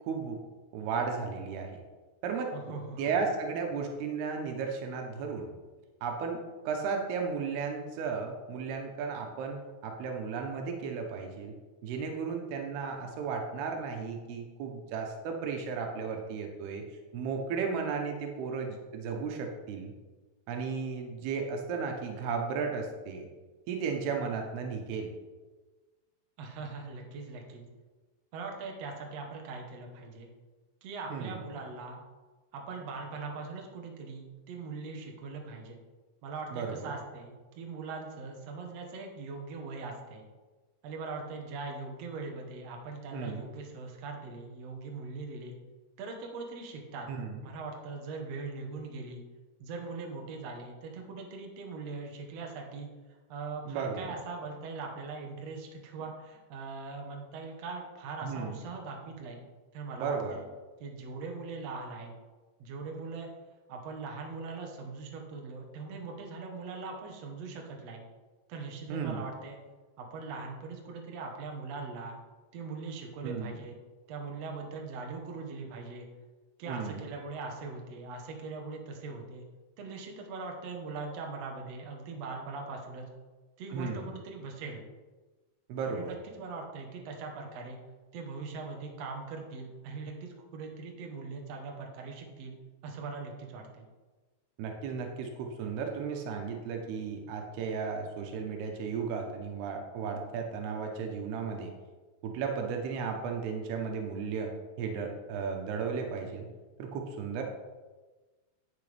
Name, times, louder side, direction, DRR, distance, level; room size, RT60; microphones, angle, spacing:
voice 1, 0.0-0.4 0.7-1.7 2.2-2.5 3.0-5.5 6.0-11.6 11.8-19.9 20.5-23.3 23.7-25.1 31.1-31.4 36.5-36.9 43.1-43.5 47.1-47.4 53.7-54.1 58.2-58.6 60.0-60.4 68.9-69.3 73.2-73.6 76.7-77.0 83.7-84.1 85.7-86.1 94.6-101.7 102.2-106.5 106.8-107.4, right 5 dB, 90° right, 3 dB, 2.9 m, -34 dB
voice 2, 2.5-3.0 26.4-27.7 28.3-30.3 30.8-32.0 32.5-35.8 36.2-40.2 40.8-45.6 46.0-47.1 47.4-49.2 49.6-52.9 53.3-59.4 59.7-60.4 60.8-62.1 62.6-63.3 63.7-68.0 68.5-69.6 70.0-72.2 72.5-73.7 74.1-76.1 76.6-79.5 79.8-83.1 83.6-84.8 85.9-87.8 88.1-92.5 92.8-93.9, right 4 dB, 65° right, 1 dB, 1.8 m, -41 dB
11.0 x 6.9 x 3.4 m, 1.3 s
omnidirectional pair, 4.4 m